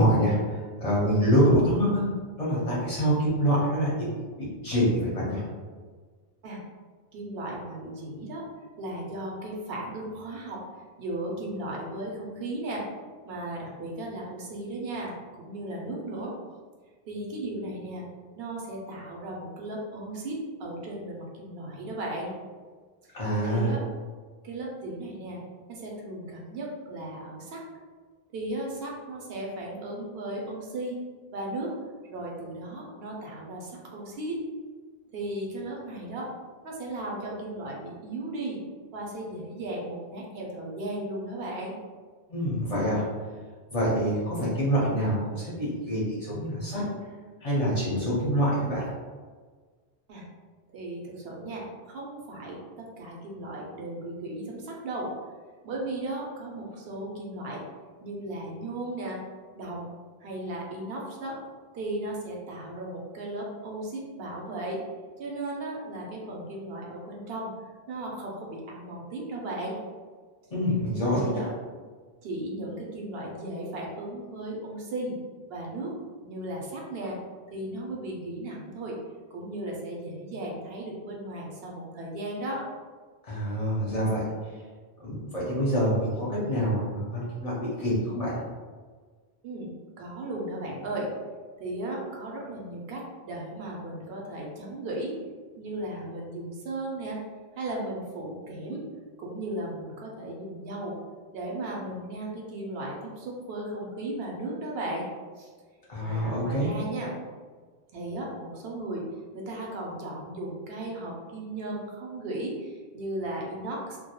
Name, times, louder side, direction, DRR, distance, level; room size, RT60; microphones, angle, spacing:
voice 1, 0.0-2.0 2.4-4.1 4.4-5.4 23.1-23.7 42.3-43.0 43.7-46.8 47.4-48.8 70.5-71.4 83.3-84.2 85.0-88.4 105.9-106.7, equal, 40° left, -7 dB, 0.7 m, -26 dB
voice 2, 7.1-8.4 8.8-10.6 11.0-12.8 13.3-16.4 17.1-18.1 18.4-22.3 23.0-23.8 24.4-25.4 25.7-27.6 28.3-31.0 31.3-31.7 32.1-34.4 35.1-36.3 36.6-38.6 38.9-41.8 50.1-50.3 50.7-55.1 55.6-57.7 58.0-59.2 59.5-59.9 60.2-61.4 61.7-64.8 65.2-67.5 67.9-69.8 71.1-71.5 72.2-75.2 75.5-75.9 76.2-77.2 77.5-79.0 79.3-82.6 89.4-91.1 91.6-95.1 95.6-97.2 97.6-98.8 99.2-101.0 101.3-105.1 105.4-105.5 106.0-107.2 107.9-109.0 109.3-114.0, right 1 dB, 70° right, -2 dB, 0.8 m, -36 dB
2.2 x 2.0 x 2.8 m, 1.5 s
omnidirectional pair, 1.1 m